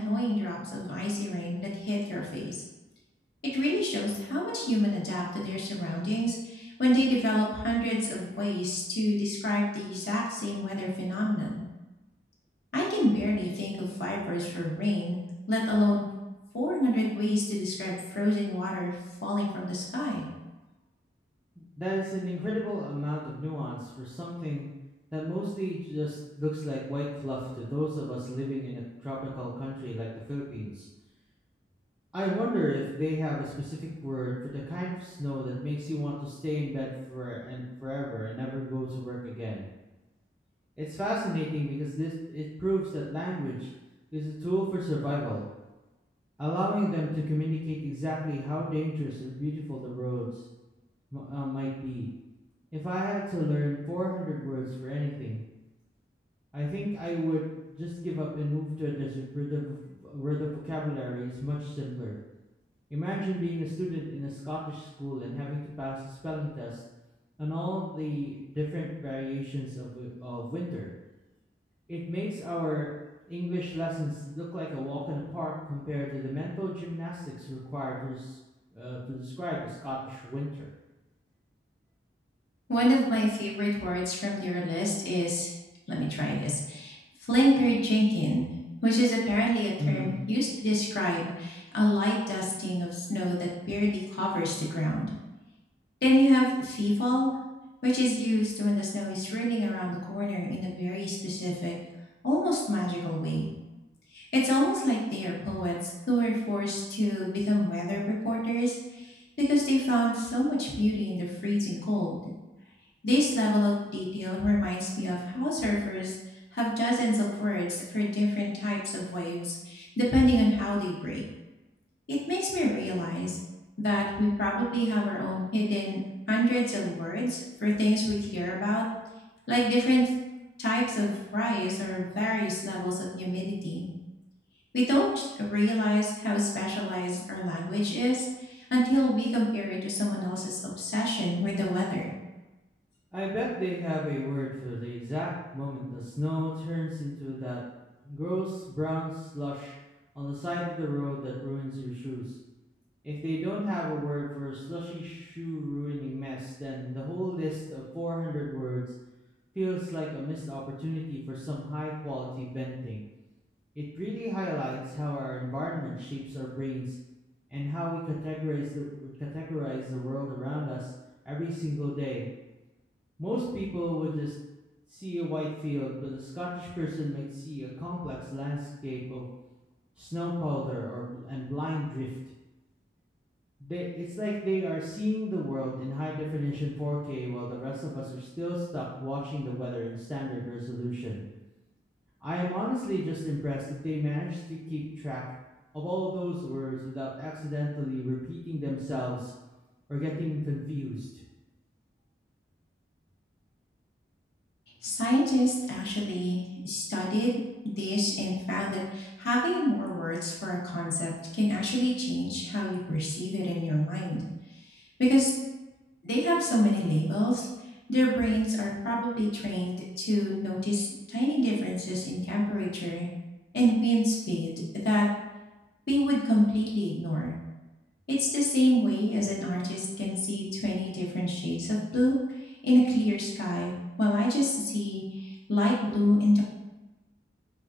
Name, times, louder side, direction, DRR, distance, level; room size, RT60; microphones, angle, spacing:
voice 1, 0.0-2.6 3.5-11.5 12.7-15.2 15.5-16.0 16.5-19.0 19.2-20.2 82.7-85.5 85.9-88.5 88.8-95.1 96.0-97.3 97.8-101.7 102.2-103.5 104.1-112.2 113.0-116.2 116.5-121.2 122.1-123.4 123.8-126.0 126.3-128.8 129.5-130.1 130.6-133.9 134.7-142.1 204.8-207.4 207.6-214.2 215.0-215.3 216.0-217.5 217.9-223.1 223.5-225.1 225.9-227.3 228.1-233.7 234.0-236.4, equal, 60° left, -4 dB, 0.7 m, -27 dB
voice 2, 21.6-24.7 25.1-30.9 32.1-39.6 40.8-43.7 44.1-45.4 46.4-50.4 51.1-52.1 52.7-55.4 56.5-62.2 62.9-66.8 67.4-70.9 71.9-72.9 73.3-78.4 78.7-80.7 89.8-90.1 143.1-147.6 148.0-149.7 150.2-152.4 153.0-158.8 159.6-163.0 163.8-167.0 167.5-170.9 171.3-172.3 173.2-174.3 174.9-179.2 180.0-182.1 183.6-191.2 192.2-195.2 195.7-199.3 199.9-201.2, equal, 5° right, -9 dB, 0.4 m, -33 dB
4.6 x 2.5 x 2.4 m, 1.0 s
head